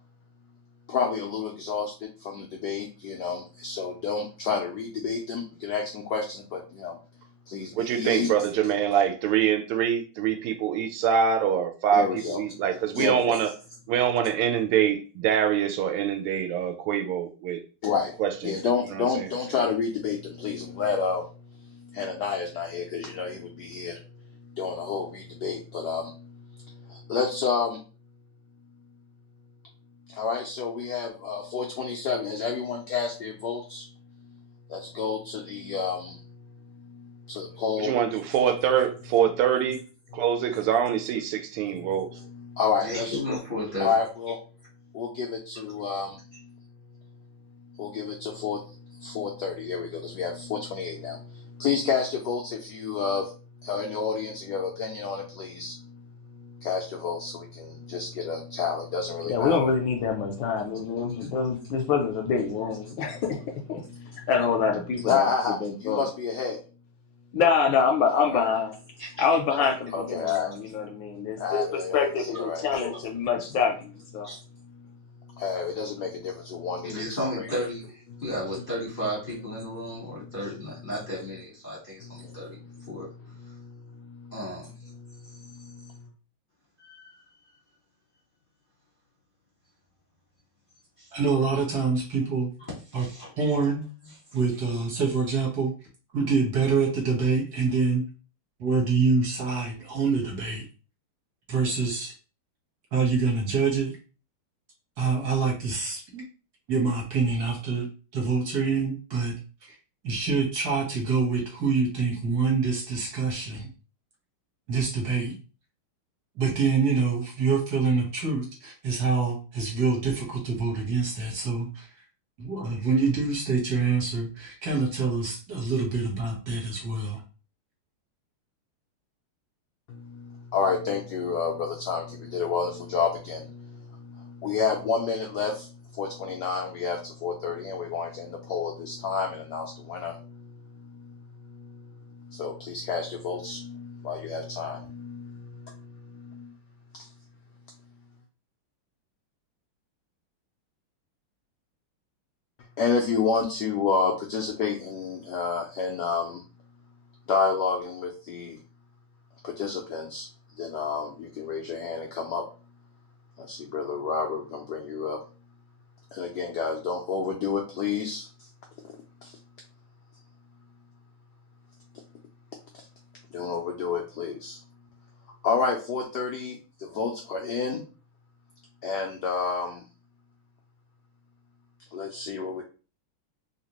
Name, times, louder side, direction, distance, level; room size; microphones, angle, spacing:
voice 1, 0.9-7.0 7.5-8.3 11.9-12.4 12.9-13.4 17.8-18.1 18.4-21.2 21.6-24.0 24.4-27.8 30.1-33.9 34.7-36.4 36.7-38.0 42.1-43.4 43.8-44.4 44.9-46.2 47.7-53.3 53.6-56.0 56.3-59.7 61.2-61.3 63.9-64.1 65.1-66.6 68.1-68.5 69.9-70.5 71.4-73.0 75.3-77.5 80.2-80.3 82.0-83.0 83.4-84.4 84.9-86.0 129.9-146.5 146.9-147.1 152.8-156.4 157.3-158.6 159.4-160.3 160.6-162.4 163.4-165.2 166.1-168.3 169.2-169.3 173.3-174.6 175.4-177.8 178.8-179.8 181.9-182.6, left 6 dB, 90° left, 0.9 m, -30 dB
voice 2, 7.7-13.5 13.9-17.6 18.2-18.6 18.9-19.3 37.8-39.8 40.1-42.1, right 8 dB, 85° right, 1.5 m, -24 dB
voice 3, 42.8-44.0 69.0-69.4 74.2-74.4 76.8-83.1 84.3-84.7 86.8-87.1 91.0-91.1 92.9-93.3 94.3-94.8, equal, 40° left, 0.8 m, -34 dB
voice 4, 59.3-63.4 63.7-63.8 64.3-66.0 67.3-68.8 69.2-74.3, left 6 dB, 75° left, 1.2 m, -26 dB
voice 5, 91.1-92.5 92.9-93.1 93.4-93.8 94.3-95.7 96.1-98.0 98.6-100.6 101.5-102.1 102.9-104.0 105.0-106.2 106.7-107.9 108.1-109.3 109.6-109.7 110.0-113.7 114.7-115.3 116.4-121.9 122.4-127.2, right 4 dB, 55° right, 1.4 m, -26 dB
3.4 x 2.8 x 2.9 m
omnidirectional pair, 2.4 m